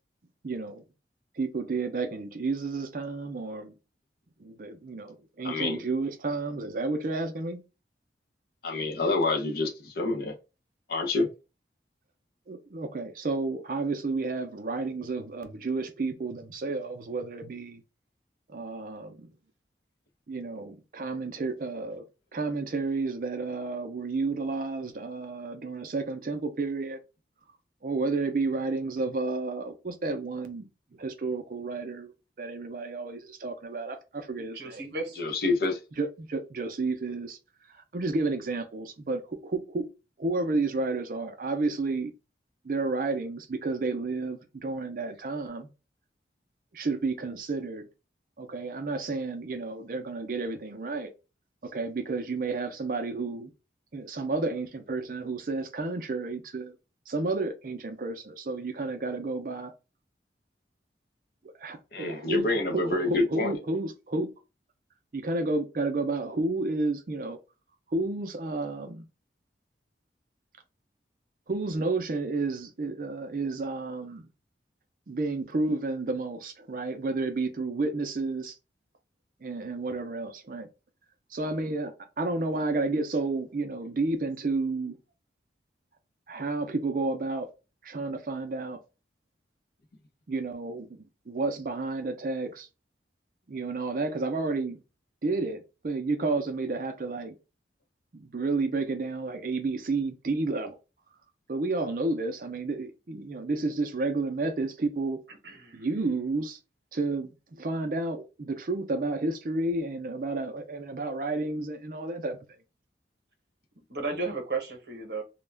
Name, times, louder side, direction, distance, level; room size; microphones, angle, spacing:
voice 1, 0.4-0.8 1.4-3.8 4.4-7.6 12.5-17.8 18.5-19.3 20.3-22.0 22.3-27.0 27.8-30.7 31.0-32.1 32.4-34.8 36.0-37.4 37.7-39.9 40.2-42.1 42.6-45.7 46.7-47.8 48.4-51.1 51.7-53.5 53.9-56.8 57.1-59.7 61.6-62.4 62.7-64.3 65.1-67.4 67.9-69.1 71.5-74.3 75.1-78.6 79.4-80.7 81.3-85.0 86.3-87.5 87.8-88.8 90.3-92.7 93.5-94.8 95.2-97.3 98.1-100.8 101.5-105.2 105.7-106.6 106.9-112.4, right 3 dB, 50° right, 0.4 m, -31 dB
voice 2, 5.4-5.8 8.6-10.3 10.9-11.3 35.2-35.8 61.9-63.6, left 3 dB, 55° left, 0.6 m, -27 dB
voice 3, 34.4-35.2 105.4-105.9 113.9-115.2, right 3 dB, 70° right, 0.8 m, -34 dB
2.3 x 2.1 x 3.3 m
head